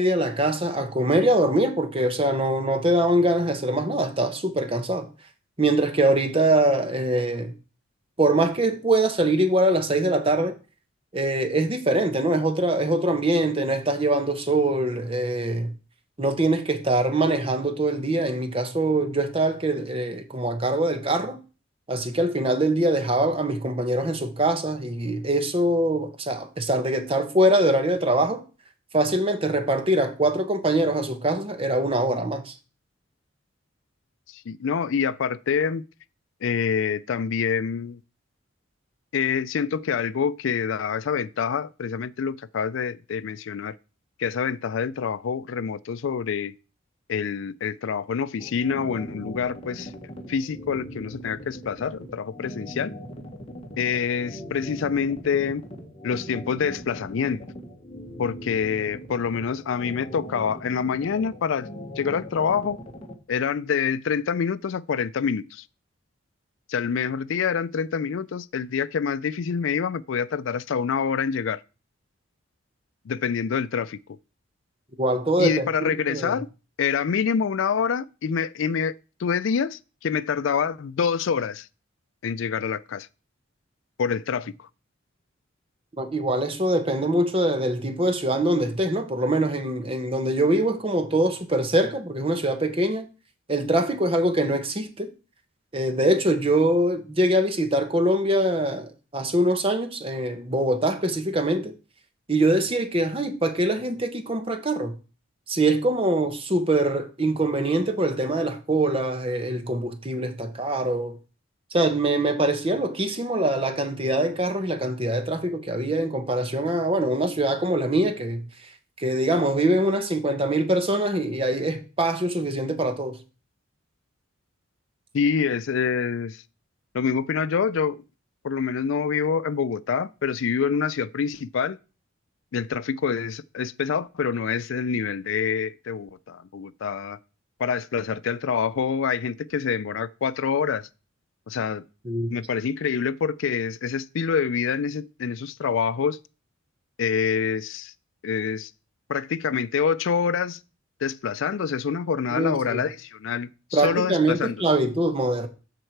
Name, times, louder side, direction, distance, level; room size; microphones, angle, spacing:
voice 1, 0.0-5.1 5.6-7.5 8.2-10.5 11.1-15.7 16.2-21.4 21.9-28.4 28.9-32.5 75.0-75.7 76.1-76.3 86.0-93.1 93.5-95.1 95.7-101.8 102.3-104.9 105.5-111.2 111.7-118.5 119.0-123.2 142.0-142.3 152.3-152.8 153.7-155.5, right 1 dB, 30° right, 1.0 m, -23 dB
voice 2, 34.3-35.9 36.4-38.0 39.1-43.8 44.2-46.5 47.1-49.9 50.3-52.9 53.8-55.7 56.0-57.4 58.2-61.7 62.0-62.8 63.3-65.6 66.7-71.6 73.1-74.0 75.4-76.5 76.8-78.9 79.2-81.7 82.2-83.1 84.0-84.7 125.1-126.4 126.9-128.0 128.4-131.8 132.5-137.2 137.6-140.9 141.5-141.9 142.3-146.2 147.0-147.9 148.2-148.7 149.1-150.6 151.0-154.6, left 6 dB, 75° left, 0.4 m, -26 dB
sound 1, 48.4-63.1, equal, 30° left, 1.3 m, -40 dB
13.0 x 4.5 x 4.6 m
head